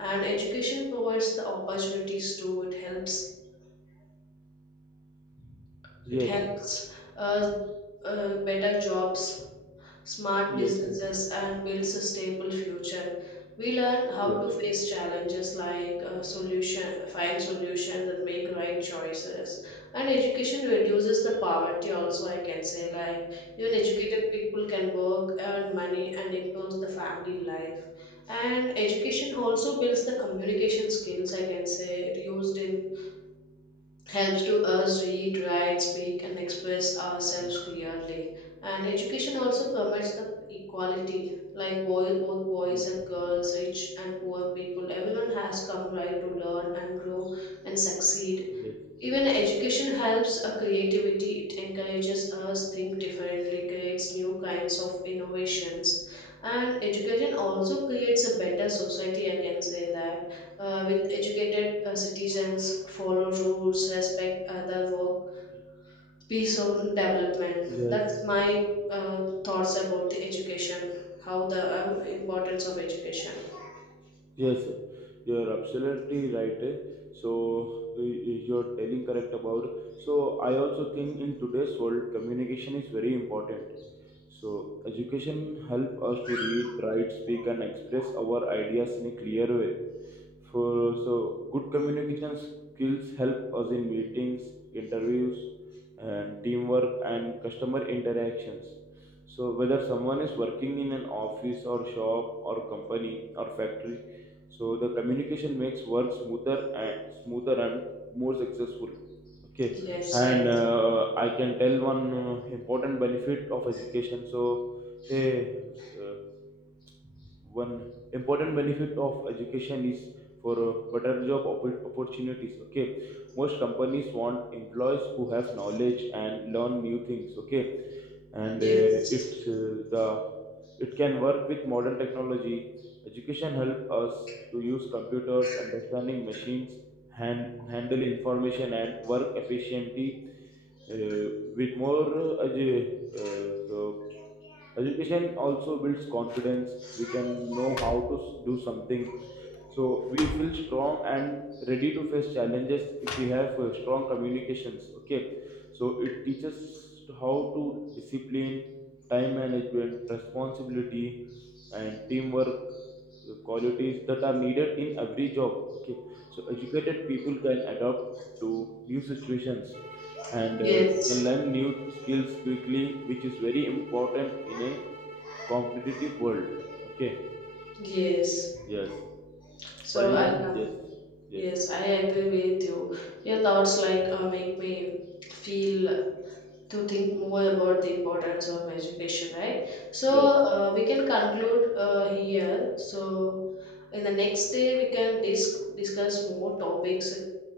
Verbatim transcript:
And education provides the opportunities to it helps it Yes, helps us uh, better jobs, smart yes, yes, businesses, and builds a stable future. We learn how yes, to face challenges like uh, solution, find solutions, and make right choices. And education reduces the poverty. Also, I can say like even educated people can work, earn money, and improve the family life. And education also builds the communication skills. I can say it used in helps to us read, write, speak, and express ourselves clearly. And education also promotes the equality, like boy, both boys and girls, rich and poor people. Everyone has come right to learn and grow and succeed. yes, Even education helps a creativity. It encourages us think differently, creates new kinds of innovations, and education also creates a better society. I can say that uh, with educated uh, citizens follow rules, respect other, work peace on development. yes. That's my uh, thoughts about the education. How the uh, importance of education. Yes, you're absolutely right. eh. So y- y- you're telling correct about. So I also think in today's world, communication is very important. So education help us to read, write, speak, and express our ideas in a clear way. For so good communication skills help us in meetings, interviews, and teamwork and customer interactions. So whether someone is working in an office or shop or company or factory, so the communication makes work smoother and smoother and more successful. Okay, Yes, and right. uh, I can tell one uh, important benefit of education. So, hey, uh, one important benefit of education is for uh, better job oppor- opportunities. Okay, most companies want employees who have knowledge and learn new things. Okay, and uh, Yes. it's uh, the it can work with modern technology. Education help us to use computers, understanding machines, hand, handle information, and work efficiently uh, with more uh, edu- uh, so education also builds confidence. We can know how to s- do something, so we feel strong and ready to face challenges if we have uh, strong communications. Okay, so it teaches how to discipline, time management, responsibility, and teamwork, uh, qualities that are needed in every job. Okay, so educated people can adapt to new situations and uh, can Yes. learn new skills quickly, which is very important in a competitive world. Okay, Yes. yes. So I Furthermore, yes, yes, yes, I agree with you. Your thoughts like uh, make me feel to think more about the importance of education, right? yes, So uh, we can conclude uh, here. So in the next day we can disc- discuss more topics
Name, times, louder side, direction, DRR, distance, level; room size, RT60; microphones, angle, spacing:
voice 1, 0.0-3.2 6.2-7.6 8.0-9.4 9.8-27.7 28.0-33.1 34.1-40.2 40.5-48.6 49.0-65.1 65.3-65.4 66.3-68.6 68.9-73.8 86.2-86.7 88.0-88.1 109.7-110.4 115.0-115.2 128.6-128.8 135.4-135.6 137.8-137.9 140.8-141.0 143.2-143.4 144.4-144.8 146.8-147.8 149.2-149.7 161.6-161.8 163.1-163.2 170.0-171.2 172.0-172.1 174.5-174.7 175.2-175.5 175.9-176.0 177.8-179.0 179.5-180.6 181.3-184.9 185.3-186.0 186.2-186.4 186.7-193.3 193.6-197.2, left 1 dB, 20° left, -4 dB, 1.7 m, -29 dB
voice 2, 10.5-11.0 14.2-14.4 42.7-42.9 48.6-48.7 67.7-68.0 74.4-76.8 77.1-79.7 80.0-83.6 84.3-89.7 90.0-92.5 92.8-95.5 96.0-104.2 104.6-107.8 108.1-109.0 109.5-114.6 115.1-116.2 117.5-117.8 118.1-120.1 120.4-130.3 130.8-132.6 133.0-136.7 137.1-140.5 140.9-143.9 144.8-152.9 153.2-158.6 159.1-161.1 161.7-162.5 163.2-165.5 165.8-168.0 168.4-174.8 175.5-176.5 177.0-177.1 178.7-179.0 179.9-180.7 181.3-181.4 190.1-190.3, right 1 dB, 10° right, 1 dB, 0.3 m, -30 dB
sound 1, 145.4-145.8 146.2-146.6 147.4-148.2 149.0-149.3 149.5-149.6 150.0-150.6 151.5-151.6 153.0-153.7 154.1-154.2, left 3 dB, 80° left, 0.8 m, -38 dB
sound 2, 169.7-178.1, right 1 dB, 30° right, 1.1 m, -44 dB
12.0 x 4.0 x 3.2 m, 1.2 s
head